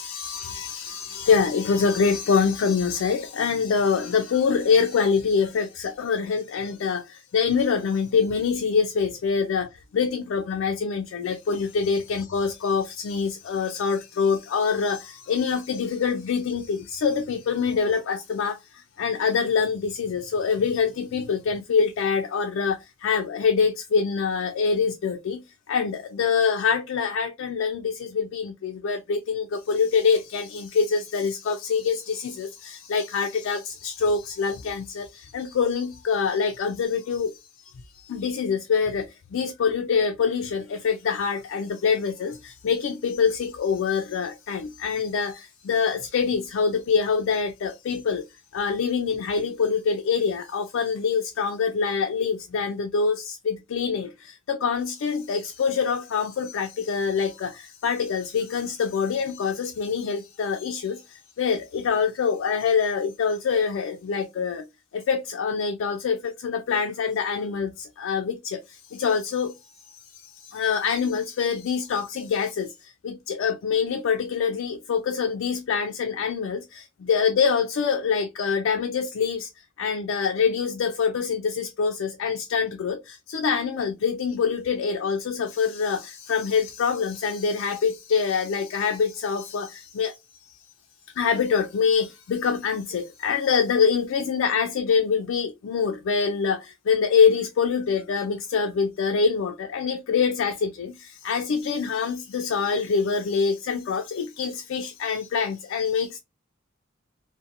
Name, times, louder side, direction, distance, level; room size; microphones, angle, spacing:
voice 1, 0.0-37.3 37.6-37.7 38.0-48.3 48.5-64.7 64.9-76.8 77.1-79.5 79.8-90.2 91.2-106.2, left 6 dB, 70° left, 0.3 m, -25 dB
2.6 x 2.0 x 2.5 m
head